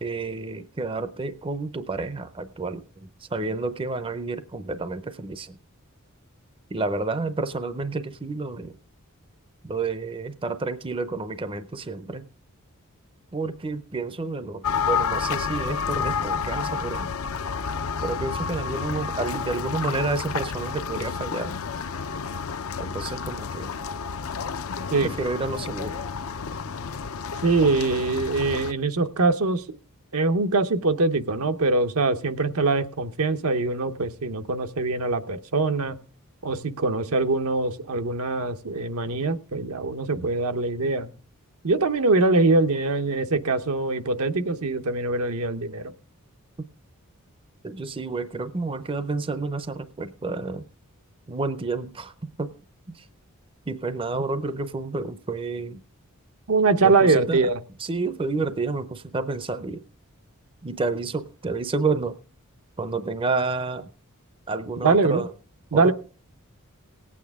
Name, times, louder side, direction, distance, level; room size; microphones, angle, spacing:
voice 1, 0.0-5.6 6.7-8.8 9.6-12.2 13.3-17.1 18.0-21.5 22.8-23.7 25.0-26.0 47.6-50.7 51.3-52.1 52.4-52.5 52.9-53.1 53.7-55.8 56.8-57.5 57.8-59.8 60.6-62.2 62.8-63.9 64.5-65.3 65.7-65.9, right 3 dB, 25° right, 0.6 m, -30 dB
sound 1, 14.6-28.7, left 6 dB, 70° left, 0.6 m, -30 dB
voice 2, 27.4-29.6 30.1-36.0 36.4-41.1 41.6-45.9 56.5-57.6 64.8-65.3 65.7-65.9, right 3 dB, 75° right, 0.8 m, -23 dB
18.0 x 8.5 x 3.5 m
head